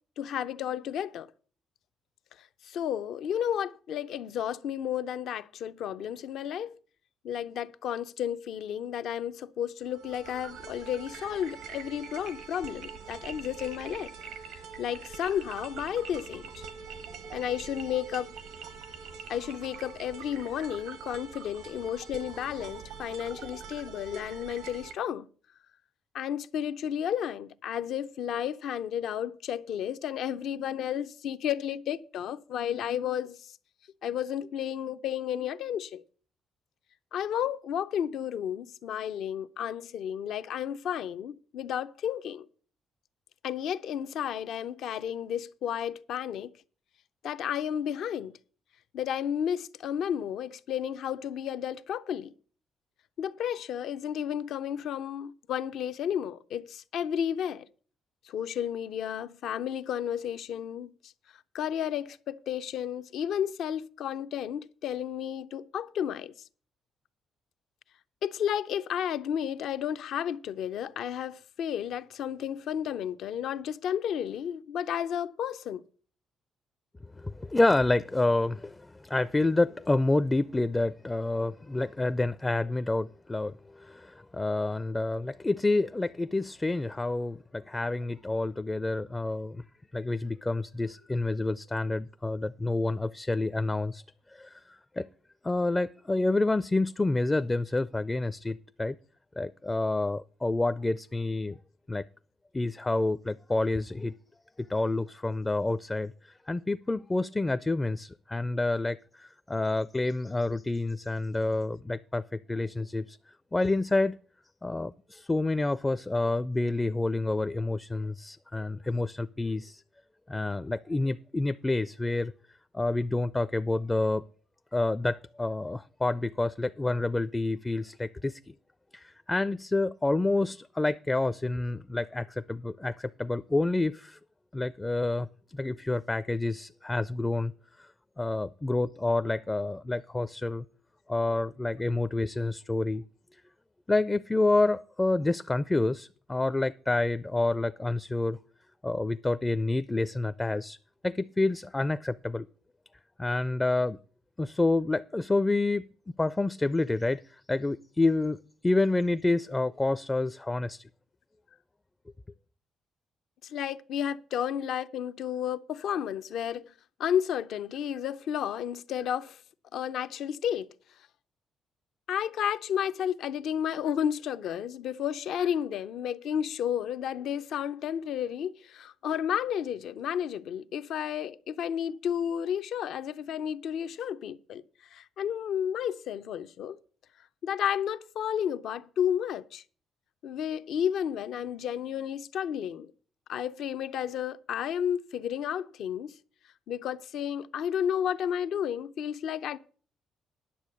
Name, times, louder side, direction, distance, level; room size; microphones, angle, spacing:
voice 1, 0.2-1.3 2.4-6.8 7.2-14.1 14.8-16.7 17.3-18.3 19.3-25.3 26.1-33.5 34.0-36.0 37.1-42.5 43.4-46.5 47.2-48.4 48.9-52.3 53.2-57.7 58.2-60.9 61.5-66.3 68.2-75.8 163.4-166.7 167.0-169.4 169.7-170.7 172.1-184.6 184.9-186.8 187.4-189.6 190.2-192.9 193.3-196.1 196.7-199.6, left 9 dB, 75° left, 0.6 m, -32 dB
sound 1, 9.9-24.9, right 6 dB, 85° right, 1.4 m, -44 dB
voice 2, 77.2-89.6 89.9-94.0 94.3-94.6 95.0-95.1 95.4-99.0 99.4-101.6 101.9-102.0 102.5-104.1 104.6-113.2 113.5-114.2 114.6-119.8 120.3-122.3 122.7-124.2 124.7-128.4 128.9-134.2 134.5-137.5 137.8-137.9 138.2-140.6 141.1-143.0 143.9-148.4 148.8-150.8 151.0-152.5 153.2-154.0 154.4-158.4 158.6-160.8, left 2 dB, 20° left, 0.4 m, -28 dB
10.0 x 6.8 x 6.4 m
cardioid pair, 90°, 0 cm